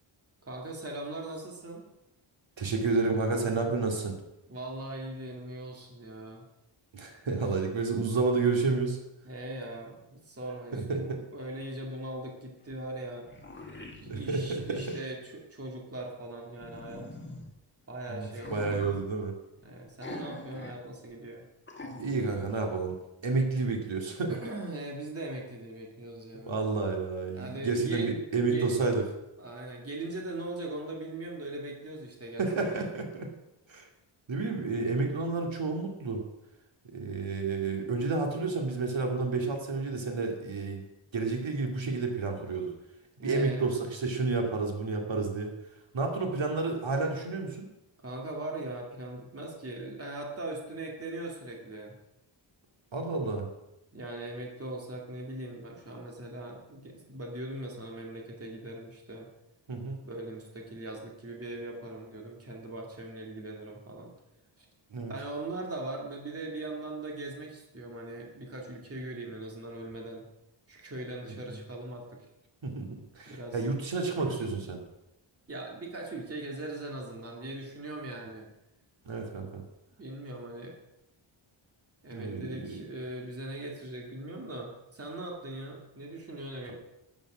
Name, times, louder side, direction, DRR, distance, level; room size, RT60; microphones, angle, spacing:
voice 1, 0.4-1.9 4.5-6.5 9.2-13.3 13.9-17.1 17.9-18.5 19.6-21.4 24.1-26.6 27.3-28.7 29.4-32.9 43.2-43.8 48.0-52.0 53.9-59.3 60.0-64.1 64.6-64.7 65.1-70.3 70.7-72.2 73.3-73.6 73.9-74.5 75.5-78.5 80.0-80.8 82.0-86.8, right 2 dB, 30° right, -1 dB, 2.3 m, -40 dB
voice 2, 2.6-4.1 6.9-9.0 10.7-11.2 14.1-14.9 18.1-19.3 22.0-23.0 23.2-24.3 26.4-29.1 32.4-33.3 33.7-33.9 34.3-36.2 36.8-40.8 41.1-42.7 43.2-45.5 45.9-47.7 52.9-53.5 59.7-60.0 64.9-65.1 71.5-71.6 72.6-74.8 79.1-79.6 82.1-82.8, right 3 dB, 65° right, 2 dB, 2.5 m, -30 dB
sound 1, 12.7-12.8 13.1-15.1 16.6-17.5 18.3-19.0 20.0-20.8 21.1-21.2 21.7-22.6, left 2 dB, 20° left, 1.8 m, -44 dB
13.5 x 9.1 x 6.2 m, 0.91 s
wide cardioid pair, 165°, 50 cm